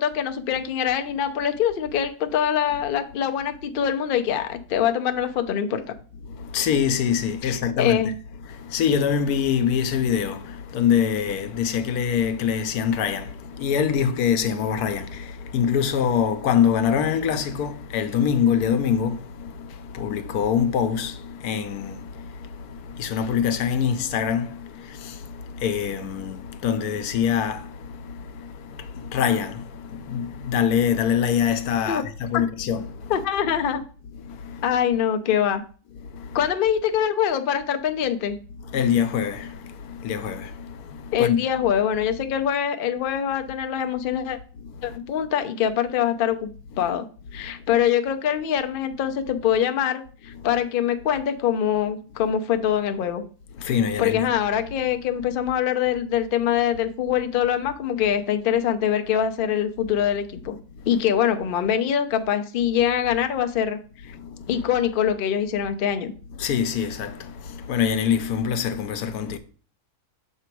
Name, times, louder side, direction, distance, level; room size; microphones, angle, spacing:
voice 1, 0.0-5.9 7.4-8.1 31.8-32.0 32.3-32.4 33.1-33.8 34.6-35.6 36.3-38.4 41.1-44.4 44.8-46.5 46.8-47.1 47.3-53.2 54.0-60.6 60.9-64.1 64.5-66.1, left 9 dB, 70° left, 0.5 m, -24 dB
voice 2, 6.3-8.1 8.5-33.1 34.2-34.6 36.0-36.4 38.7-41.4 44.8-45.0 47.4-47.5 53.6-54.2 64.1-64.5 66.4-69.4, left 8 dB, 85° left, 1.1 m, -25 dB
6.8 x 3.4 x 4.5 m
omnidirectional pair, 1.6 m